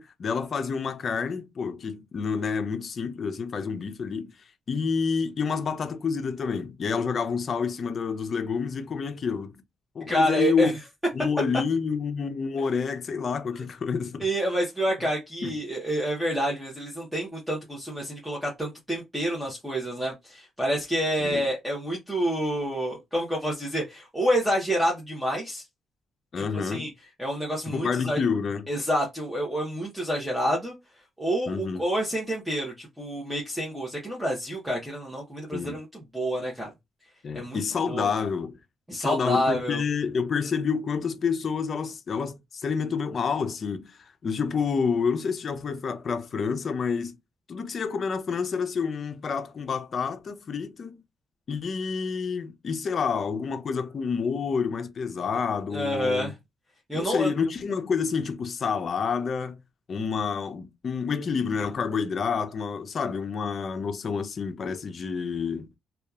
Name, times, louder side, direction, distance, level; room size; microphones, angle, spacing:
voice 1, 0.0-4.3 4.7-9.5 9.9-10.7 11.1-14.3 15.4-15.6 21.2-21.5 26.3-26.9 27.7-28.7 31.5-31.8 35.5-35.8 37.2-38.6 38.9-47.1 47.5-51.0 51.5-56.3 56.9-59.6 59.9-65.7, left 5 dB, 50° left, 0.5 m, -28 dB
voice 2, 10.1-10.7 14.2-25.6 26.4-26.9 27.2-28.2 28.7-30.7 31.2-36.7 37.3-37.6 37.9-38.1 38.9-39.8 55.7-56.3 56.9-57.3, equal, 5° right, 0.8 m, -28 dB
2.7 x 2.3 x 2.3 m
cardioid pair, 90°, 0 cm